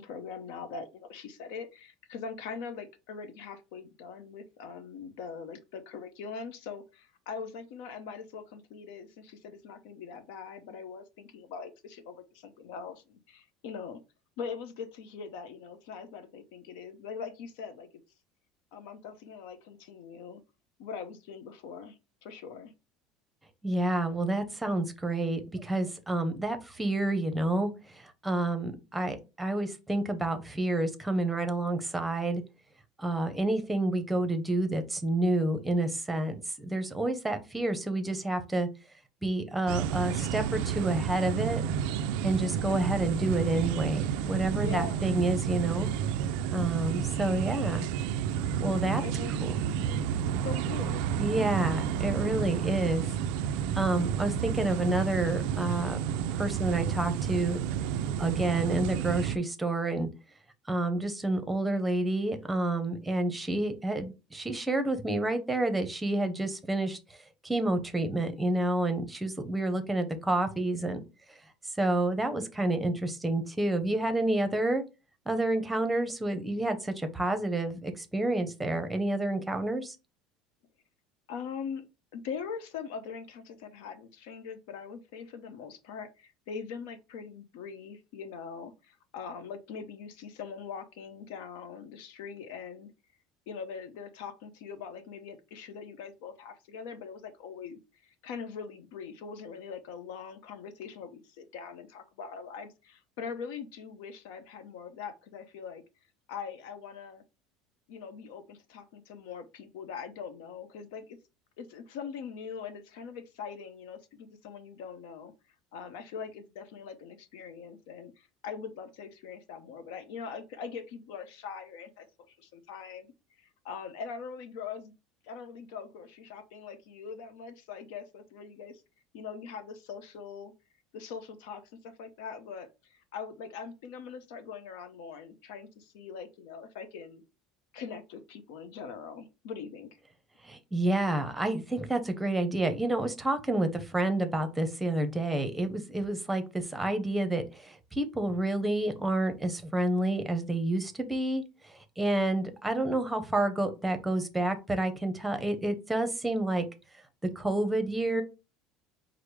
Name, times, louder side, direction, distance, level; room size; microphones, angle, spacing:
voice 1, 0.0-14.0 14.4-17.9 18.7-20.4 20.8-22.7 44.5-45.1 49.0-51.0 51.7-52.3 81.3-81.8 82.1-92.9 93.5-105.8 106.3-107.2 107.9-111.2 111.6-115.3 115.7-123.1 123.4-124.9 125.2-128.8 129.1-130.5 130.9-137.2 137.7-140.0, left 6 dB, 80° left, 0.7 m, -42 dB
voice 2, 23.6-32.4 33.0-38.7 39.2-41.6 42.2-45.9 46.5-47.9 48.6-49.0 49.4-49.5 51.2-53.0 53.7-56.0 56.3-57.6 58.2-60.1 60.7-67.0 67.4-71.0 71.8-74.8 75.3-80.0 140.4-156.6 157.4-158.2, right 1 dB, 5° right, 0.7 m, -29 dB
sound 1, 39.7-59.4, right 9 dB, 70° right, 0.3 m, -31 dB
4.8 x 2.0 x 4.6 m
cardioid pair, 150°, 0 cm